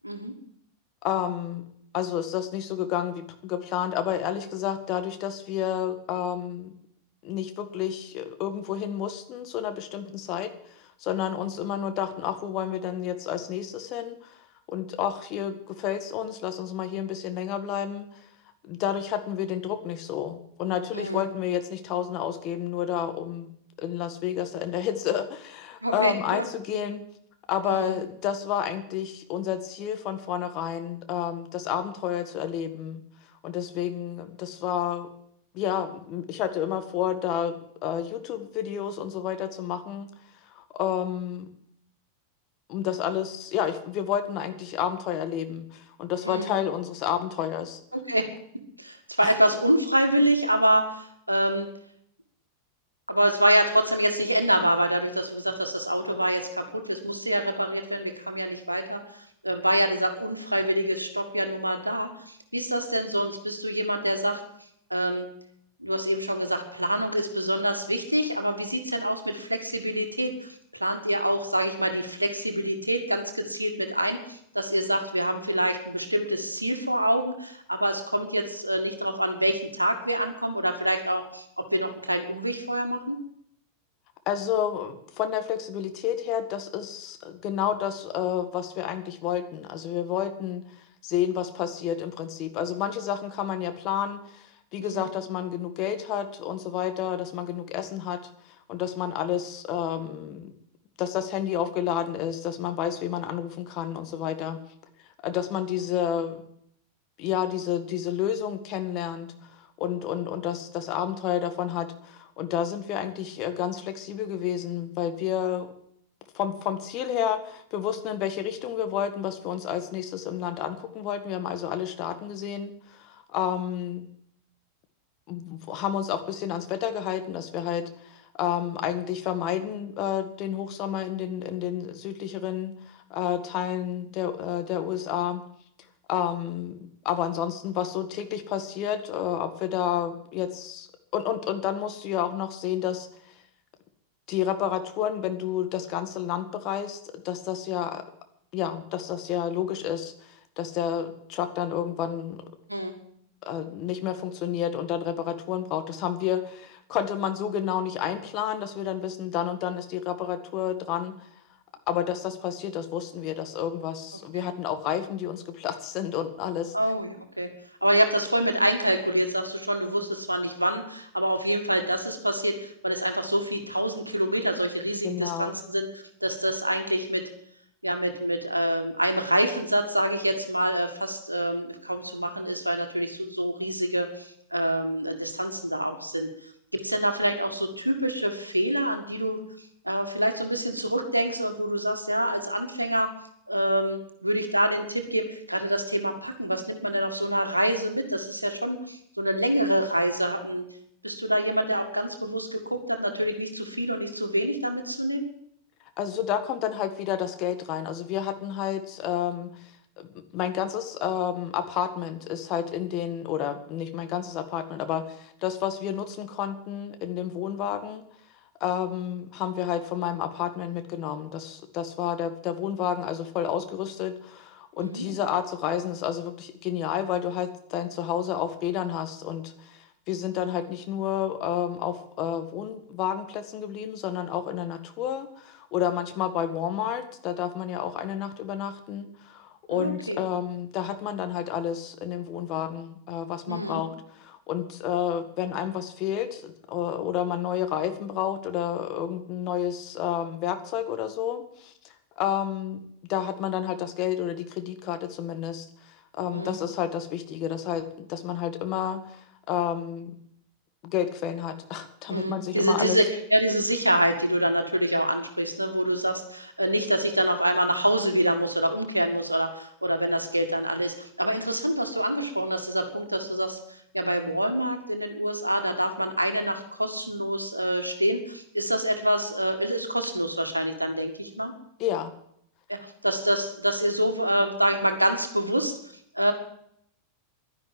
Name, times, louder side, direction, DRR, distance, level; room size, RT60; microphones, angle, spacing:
voice 1, 1.0-1.6 1.9-6.7 7.2-14.4 14.7-18.3 18.6-23.5 23.8-27.0 27.5-33.0 33.4-35.1 35.5-40.1 40.5-41.5 42.7-47.8 49.2-49.3 84.3-90.6 91.0-100.5 101.0-104.6 105.2-106.4 107.2-115.7 116.3-124.1 125.3-135.4 136.1-140.9 141.1-143.1 144.3-148.0 148.5-152.4 153.4-161.3 161.9-166.7 175.0-175.6 206.0-209.5 210.0-218.0 218.6-251.7 252.2-252.8 253.1-260.1 260.8-263.0 281.8-282.1, left 10 dB, 40° left, 8 dB, 1.8 m, -30 dB
voice 2, 20.9-21.2 25.8-26.4 27.7-28.0 46.2-46.5 47.9-48.3 48.8-51.7 53.1-64.4 64.9-65.3 65.8-83.2 94.8-95.1 152.7-152.9 164.3-164.4 166.7-167.5 167.8-177.3 177.8-186.3 186.7-189.4 189.9-193.1 193.5-200.7 201.0-205.2 224.8-225.0 239.7-240.2 243.5-243.8 256.3-256.6 262.1-273.6 273.9-281.5 282.7-285.8 286.2-286.3, right 1 dB, 85° right, 7 dB, 1.8 m, -26 dB
11.5 x 10.5 x 9.2 m, 0.68 s
figure-of-eight pair, 90°, 0 cm